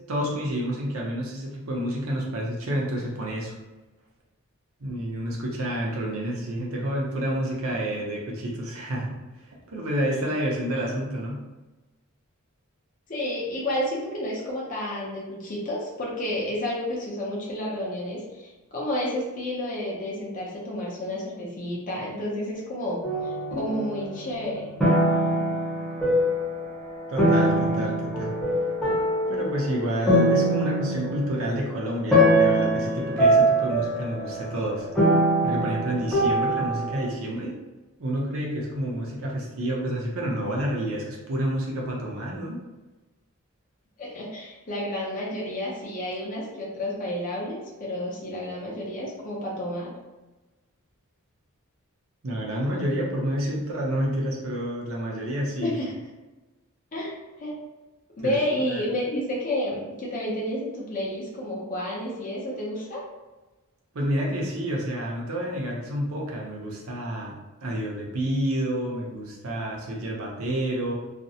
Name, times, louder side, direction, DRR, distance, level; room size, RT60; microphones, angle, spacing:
voice 1, 0.1-3.5 4.8-9.2 9.7-11.4 27.1-28.3 29.3-34.9 35.4-37.5 38.0-42.6 52.2-55.7 58.2-58.8 63.9-70.9, right 1 dB, 65° right, -2 dB, 0.6 m, -29 dB
voice 2, 13.1-24.7 44.0-49.9 55.6-55.9 56.9-57.6 58.2-63.0, left 1 dB, 40° left, -4 dB, 0.6 m, -30 dB
sound 1, 23.0-24.5 24.8-26.6 27.2-37.0, right 1 dB, ahead, 0.7 m, -23 dB
2.5 x 2.0 x 2.7 m, 1.1 s
head